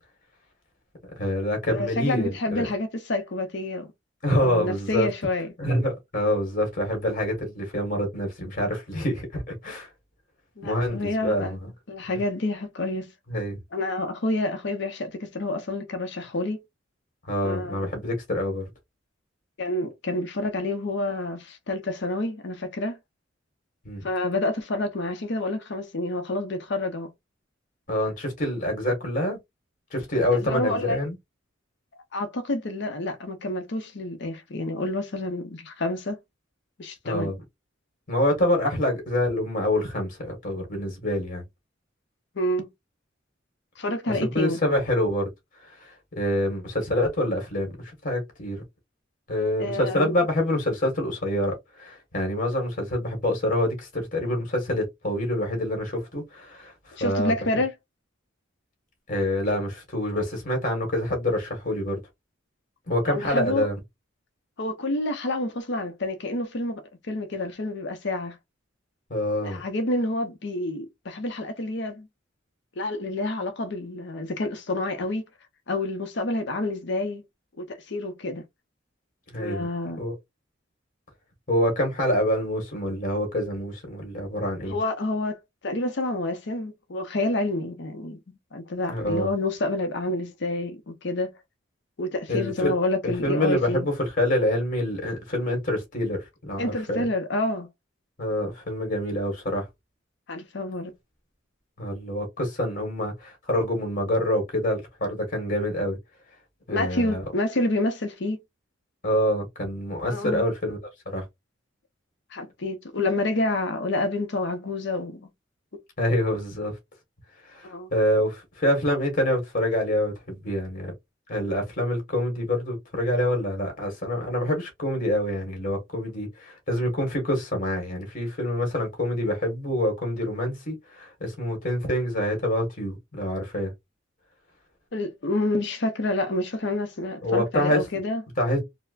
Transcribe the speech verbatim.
آآ لأ آآ شكلك كمّلي لي بتحب آآ الحاجات السايكوباتية آه والنفسية بالضبط. شوية. آه بالضبط، باحب الحاجات اللي فيها مرض نفسي مش عارف ليه. لأ مهندس بقى. هي الحاجات دي ح كويسة. أيوه. أنا أخويا أخويا بيعشق Dexter هو أصلًا اللي كان رشّحه لي. آه، أنا ف باحب Dexter أوي برضه. كان كان بيتفرّج عليه وهو في تالتة ثانوي أنا فاكرة، إمم. فبدأت أتفرّج معاه، عشان كده باقول لك خمس سنين، هو خلاص بيتخرّج أهو. آه، أنتِ شُفتِ الأجزاء كلّها؟ شُفتِ أول زي ما تمن باقول أجزاء لك يعني؟ أعتقد لأ، لأ ما كمّلتوش للآخر، يعني قُل مثلًا الخمسة مش التمانية. آه، ما هو يعتبر أحلى أجزاء اللي هم أول خمسة يعتبر بالنسبة لي يعني. إمم. اتفرّجت على بس إيه الجزء تاني؟ السابع حلو برضه. آآ مسلسلات والّا أفلام؟ شُفت حاجات كتير. آآ مسلسلات آمم بقى باحب المسلسلات القصيّرة، يعني معظم المسلسلات باحبها قصيّرة، هو Dexter تقريبًا المسلسل الطويل الوحيد اللي أنا شُفته، شُفت Black فباحب Mirror؟ آآ لأ ما شُفتوش، بس سمعت عنه كذا حد رشّحه لي برضه. هو كام أنا حلقة باحبه ده؟ هو كل حلقة منفصلة عن التانية، كإنه فيلم فيلم كده، الفيلم بيبقى ساعة. آه. عاجبني إن هو بي باحب الحلقات اللي هي لها اللي ليها علاقة بالذكاء الاصطناعي أوي، أو المستقبل هيبقى عامل إزاي وتأثيره وكده. أيوه. فهو هو هو كام حلقة بقى الموسم والّا هو كذا موسم والّا عبارة عن إيه؟ هو تقريبًا سبع مواسم، هو خيال علمي يعني، فأنت بقى اللي هو آه. المستقبل هيبقى عامل إزاي وكده، وتأثير زي ما الفيل باقول لك الفيلم اللي الAI باحبه فيه. في الخيال العلمي ال فيلم Interstellar لو عارفاه. Interstellar آه. آه، فيلم جميل أوي بصراحة. عارفاه برضه. آه، اللي هو القصة إن هم خرجوا من مجرة وكده، الحوار ده كان جامد أوي. ماثيو آه. ماثيو اللي بيمثل فيه. آه، كان مؤثّر أوي آه. الفيلم ده بصراحة. حبيته، ولمّا رجع ولقى بنته عجوزة و أيوه بالضبط. آه. آآ وف في أفلام إيه تانية بتتفرّجي عليها وبتحبيها يعني؟ الأفلام الكوميدي برضه بتتفرّجي عليها والّا لأ؟ أصل أنا أنا ما باحبش الكوميدي أوي يعني، اللي هو الكوميدي لازم يكون في قصة معاه، يعني في فيلم مثلًا كوميدي باحبه هو كوميدي رومانسي اسمه ten things I hate about you لو عارفاه. ال مش فاكرة لأ، مش فاكرة إن أنا سم هو اتفرّجت عليه بتاع أو هيث كده. بتاع هيث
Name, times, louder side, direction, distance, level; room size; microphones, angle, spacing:
voice 1, 1.1-2.7 4.2-5.1 5.6-9.9 10.6-11.6 13.3-13.6 17.3-18.6 23.8-24.0 27.9-29.4 29.9-31.2 37.0-37.4 38.1-41.4 44.2-45.3 45.7-47.7 48.0-48.6 49.3-57.3 59.1-62.0 62.9-63.8 69.1-69.6 79.3-79.6 80.0-80.1 81.5-84.8 88.9-89.3 92.3-92.7 93.0-97.1 98.2-99.7 101.8-106.0 106.7-107.2 109.0-110.8 111.0-111.2 116.0-116.7 117.5-120.9 121.3-133.7 137.2-137.8 138.4-138.6, left 1 dB, 45° left, 1.6 m, -26 dB
voice 2, 1.7-3.9 4.4-5.5 10.6-11.6 11.9-13.1 13.7-16.6 17.4-17.9 19.6-23.0 24.0-27.1 30.3-31.0 32.1-36.2 36.8-37.3 42.4-42.7 43.8-44.6 49.6-50.1 57.0-57.7 63.1-63.7 64.6-66.8 67.1-68.4 69.4-72.1 72.8-75.2 75.7-77.2 77.6-78.4 79.4-80.0 84.7-85.4 85.6-88.2 88.5-91.3 92.0-93.9 96.6-97.7 100.3-100.9 106.7-108.4 110.1-110.4 112.3-115.2 117.6-117.9 134.9-138.2, left 2 dB, 65° left, 0.8 m, -28 dB
4.4 x 2.1 x 2.5 m
head